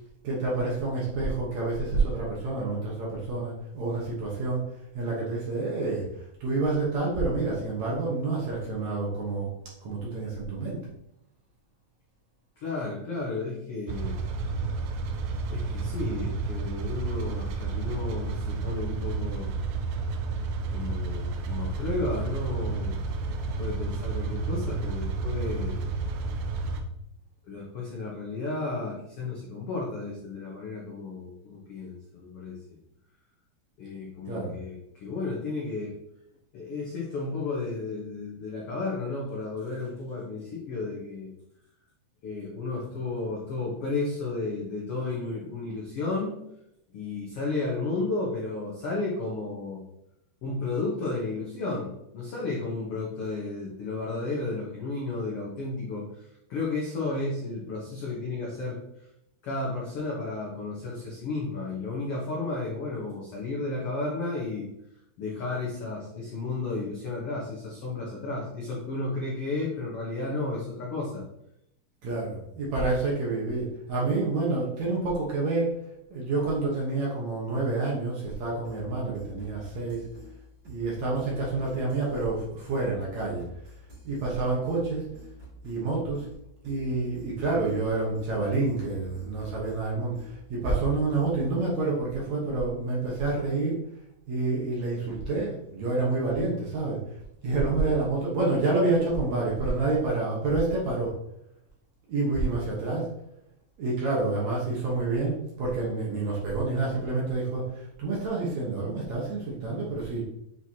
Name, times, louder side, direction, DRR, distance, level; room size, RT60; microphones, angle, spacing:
voice 1, 0.2-4.6 4.9-9.5 9.8-10.8 34.3-34.5 72.0-75.8 76.1-80.1 80.7-83.4 84.0-85.1 85.6-86.3 86.6-93.8 94.3-97.0 97.4-101.2 102.1-103.1 103.8-110.2, right 3 dB, 60° right, -4 dB, 2.1 m, -28 dB
voice 2, 12.6-14.2 15.5-19.5 20.7-23.0 23.6-25.8 27.5-32.6 33.8-35.9 36.5-41.3 42.2-46.3 46.9-49.8 50.4-58.8 59.4-64.7 65.2-71.2, left 3 dB, 90° left, -4 dB, 1.2 m, -33 dB
sound 1, 13.9-26.8, right 4 dB, 80° right, 2.5 m, -31 dB
sound 2, 78.3-91.6, right 1 dB, 30° right, 2.5 m, -49 dB
7.8 x 4.5 x 2.8 m, 0.80 s
omnidirectional pair, 4.5 m